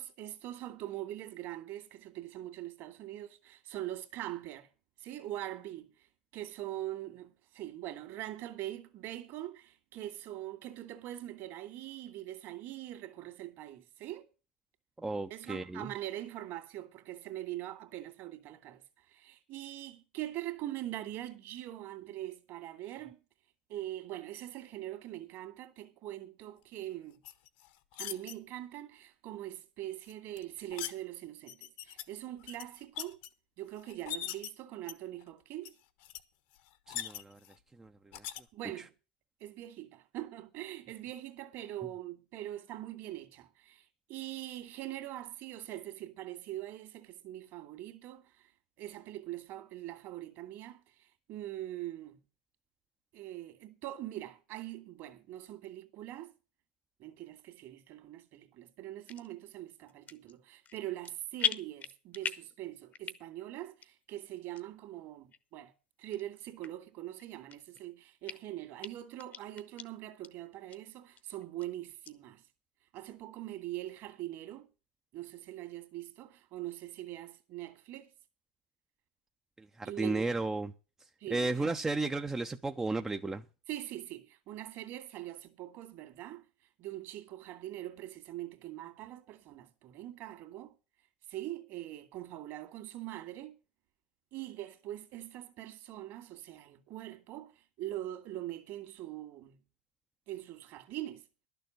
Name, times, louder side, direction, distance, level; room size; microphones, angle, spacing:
voice 1, 0.0-4.7 5.0-6.1 6.3-14.3 15.3-18.8 19.1-23.2 23.7-27.2 28.0-33.2 33.6-35.7 38.5-38.9 39.4-48.3 48.8-52.2 53.1-56.3 57.0-65.7 66.0-72.4 72.9-74.7 75.1-78.1 79.8-80.3 81.2-81.7 83.7-86.4 86.8-90.7 91.3-93.5 94.3-97.5 97.8-99.6 100.3-101.2, right 14 dB, 55° right, 2.2 m, -43 dB
voice 2, 15.0-15.9 36.9-37.4 37.8-38.2 79.6-80.7 81.3-83.4, right 3 dB, 10° right, 0.6 m, -34 dB
sound 1, 27.2-28.3 30.1-31.0 31.5-32.0 32.4-33.3 33.8-34.5 34.9-35.3 35.6-35.7 36.0-36.2 36.5-37.5 38.1-38.4, left 11 dB, 60° left, 1.1 m, -41 dB
sound 2, 59.1-59.3 59.9-60.4 60.6-61.1 61.4-62.6 62.9-63.4 63.8-63.9 64.5-64.6 65.3-65.4 66.1-66.2 66.6-66.7 67.2-67.8 68.2-68.3 68.8-68.9 69.2-69.8 70.2-70.3 70.7-70.8 71.2-71.7 72.0-72.1, left 8 dB, 35° left, 0.9 m, -37 dB
11.5 x 6.8 x 7.8 m
hypercardioid pair, 95°, 5 cm